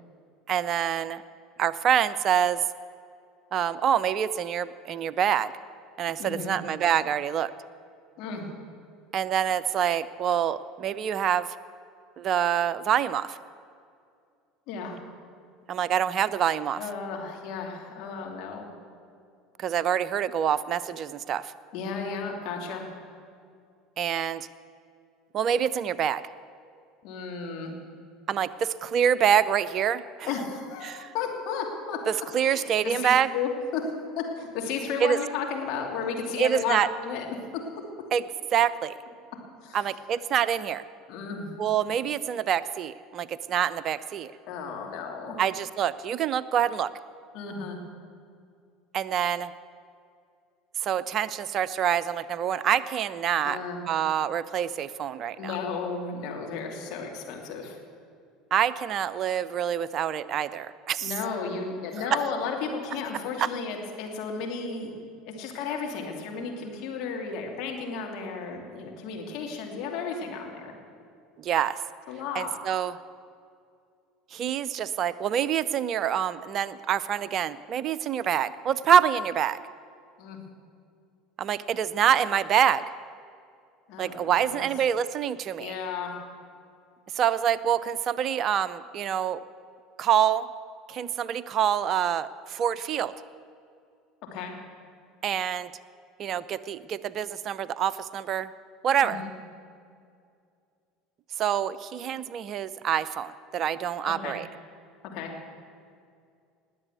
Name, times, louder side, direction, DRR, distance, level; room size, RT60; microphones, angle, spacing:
voice 1, 0.5-1.2 1.6-2.6 3.5-5.5 6.0-7.5 9.1-11.5 12.2-13.4 15.7-16.8 19.6-21.5 24.0-24.5 25.3-26.2 28.3-30.3 30.8-31.1 32.1-33.3 35.0-35.2 36.4-36.9 38.1-38.2 38.5-38.9 39.7-40.8 41.6-44.3 45.4-46.9 48.9-49.5 50.8-53.6 53.9-55.6 58.5-61.1 62.2-62.3 63.4-63.5 71.4-71.8 72.3-72.9 74.3-79.6 81.4-82.8 84.0-85.7 87.1-89.4 90.0-90.5 90.9-93.1 95.2-95.7 96.2-98.5 98.8-99.2 101.4-104.5, right 9 dB, 45° right, 15 dB, 0.6 m, -26 dB
voice 2, 6.2-6.6 8.2-8.4 14.7-15.0 16.8-18.7 21.7-22.8 27.0-27.8 30.3-32.0 32.5-33.8 34.2-37.3 39.6-39.9 41.1-41.5 44.5-45.4 47.3-47.8 53.4-53.8 55.4-57.8 61.0-64.9 65.3-70.7 72.1-72.5 80.2-80.4 83.9-84.7 85.6-86.1 94.2-94.5 99.0-99.3 104.0-104.4 105.1-105.3, left 5 dB, 55° left, 1 dB, 2.7 m, -34 dB
19.5 x 8.2 x 8.2 m, 2.4 s
figure-of-eight pair, 70°, 0 cm